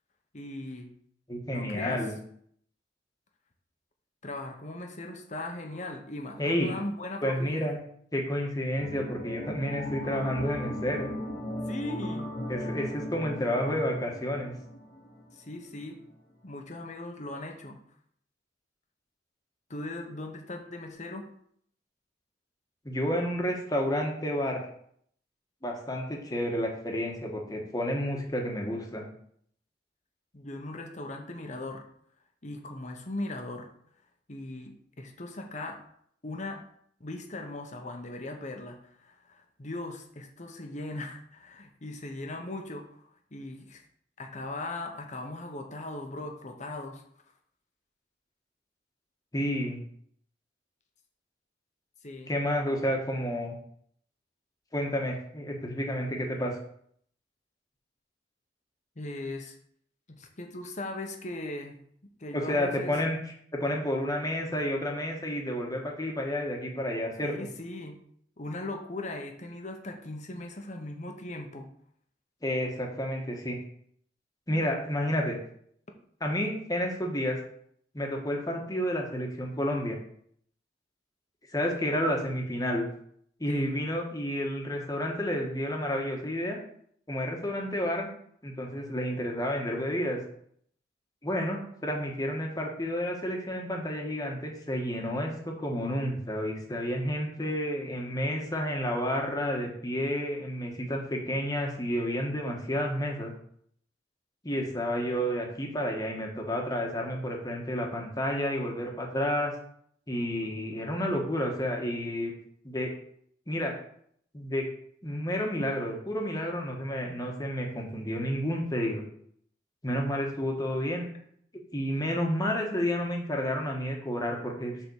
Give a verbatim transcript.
Y Qué lo que genial. es trabajar como mesero está genial y más que una Hey, buena pues propina. mira, qué coincidencia, porque yo también estoy trabajando de mesero. Sí, Es, ese es como el trabajo de vacaciones. sí, sí, muchos amigos lo han hecho. ¿Tú de dónde estás de mesero? Yo en un restaurante bar, bastante chévere la experiencia, porque ponen música que me gusta. Yo en un restaurante mirador. Y como es un mirador, y esto saca una vista hermosa, Juan, deberías verla. Dios, esto se llena y se llena mucho y acaba, acabamos agotados, bro, explotados. Sí, ¿qué Sí. más? O sea, como, cuéntame específicamente qué te pasa. Es, es que tú sabes que, que O yo a sea, te veces, ponen, te ponen por una mesa y otra mesa y de volver para aquí y para allá y de aquí para allá, sí, ¿cierto? sí, una locura, he tenido hasta quince mesas al mismo tiempo. Exactamente, sí. Mira, imagínate, a mí en estos días me tocó el partido de la selección Colombia. Sabes que era la semifinal. Y Sí, vino, y el restaurante les dio la maravillosa idea, como es restaurante bar, entonces les interesaba vender bebidas. Bueno, transmitieron el partido de la selección en pantalla gigante, se llenó esto como nunca, ¿viste? Había gente en mesas, en la barra, de pie, en mesitas pequeñas y habían demasiadas mesas. Y estaba yo de aquí para allá y me tocaba atravesarme por el frente de la pantalla y volver para atrás y era una locura, o sea, y de, mira, de mero milagro, de puro milagro no se me, no se me confundió ningún pedido. Menos mal estuvo todo bien y menos mal ese día no me encargaron a mí de cobrar porque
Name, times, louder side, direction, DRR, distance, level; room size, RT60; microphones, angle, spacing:
voice 1, 0.3-0.9 1.5-2.0 4.2-7.7 11.7-12.3 15.3-16.0 16.4-17.8 19.7-21.2 30.3-31.8 32.4-33.7 34.3-35.8 36.2-36.6 37.0-43.8 44.2-47.0 52.0-52.3 59.0-59.6 60.1-61.8 62.2-62.9 67.2-68.0 68.4-71.7 83.5-83.7, left 2 dB, 40° left, 4 dB, 1.1 m, -39 dB
voice 2, 1.3-2.1 6.4-6.7 7.2-7.8 8.1-11.1 12.5-14.5 22.8-24.6 25.6-29.0 49.3-49.8 52.3-53.5 54.7-56.5 62.3-63.2 63.5-67.3 72.4-73.6 74.5-75.4 76.2-77.4 77.9-80.0 81.5-82.8 83.4-86.6 87.1-88.1 88.4-90.2 91.2-103.3 104.4-109.5 110.1-112.3 112.6-112.9 113.5-113.7 114.3-114.6 115.0-119.0 119.8-121.1 121.7-124.9, equal, 20° left, 1 dB, 1.4 m, -30 dB
sound 1, 8.8-15.8 16.1-16.2, left 1 dB, 65° left, 1.8 m, -38 dB
6.8 x 4.0 x 6.4 m, 0.65 s
head